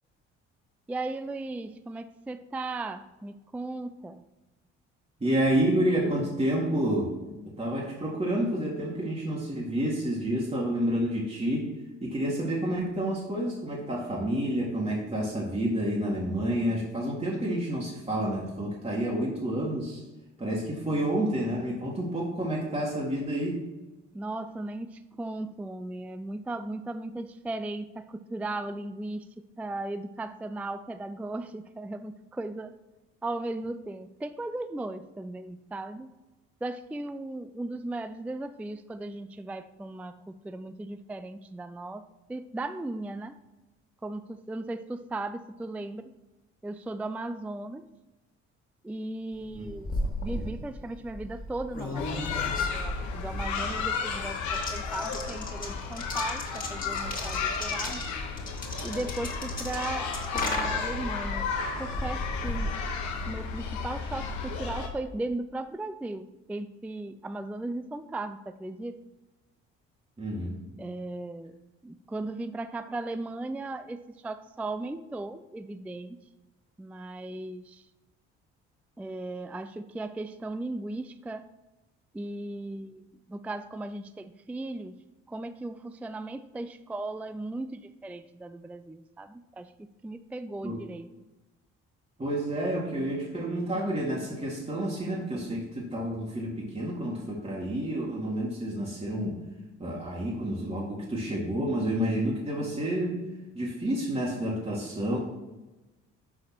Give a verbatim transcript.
E aí, Luiz, como é que você tá? Me conta. E aí, guria, quanto tempo? Eu tava te procurando, fazia tempo que a gente não se via esses dias, tava lembrando de ti e queria saber como é que estão as coisas, como é que tá a família, como é que tá essa vida aí na Alemanha. Acho que faz um tempo que a gente não se fala, né? Tu falou que tá aí há oito anos, parece que foi ontem, né? Me conta um pouco como é que tá essa vida aí. Nossa, nem te conto, homem. É muita, muita, muita diferença cultural, linguística, educacional, pedagógica. É muita coisa ao mesmo tempo. Tem coisas boas também, sabe? Mas acho que um, um dos maiores desafios quando a gente vai para uma cultura muito diferente da nossa, e da minha, né? Como tu, eu não sei se tu sabe, se tu lembra, eu sou do Amazonas e vivi praticamente minha vida toda no Amazonas. Do Amazonas, depois mudei para São Paulo, que é interior de São Paulo, para fazer o mestrado e doutorado, e depois fui para a Alemanha. Confesso que o meu principal choque cultural foi dentro do próprio Brasil, entre Amazonas e São Carlos, você acredita? Uhum. Quando vim para cá, para a Alemanha, esse choque só aumentou, evidente, mas é, acho que a questão linguística e, no caso, como a gente tem filhos, como é que o funcionamento da escola é muito diferente da do Brasil, sabe? Acho que isso que me pegou direito. Pois é, o que eu ia te perguntar, guria, nessa questão, assim, né? Porque eu sei que tu estava com um filho pequeno quando tu foi para aí, eu não lembro se eles nasceram ah, aí, quando, logo que tu chegou, mas eu imagino que deva ser difícil nessa adaptação.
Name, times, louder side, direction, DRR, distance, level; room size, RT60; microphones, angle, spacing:
voice 1, 0.9-4.2 24.1-32.7 33.2-36.1 36.6-43.3 44.0-46.1 46.6-47.8 48.8-58.0 58.8-61.5 61.8-62.7 63.3-69.0 70.8-71.5 71.8-76.2 76.8-77.9 79.0-81.5 82.1-84.9 85.3-91.1, right 2 dB, 5° right, 11 dB, 0.3 m, -37 dB
voice 2, 5.2-7.1 7.6-11.7 12.0-20.0 20.4-23.6 49.6-49.7 70.2-70.6 90.6-90.8 92.2-99.4 99.8-103.2 103.5-105.2, right 1 dB, 20° right, -4 dB, 1.9 m, -29 dB
sound 1, 49.4-63.5, left 1 dB, 30° left, 2.3 m, -36 dB
sound 2, 51.9-64.9, left 5 dB, 80° left, 1.1 m, -33 dB
6.2 x 4.8 x 6.0 m, 1.1 s
supercardioid pair, 65°, 29 cm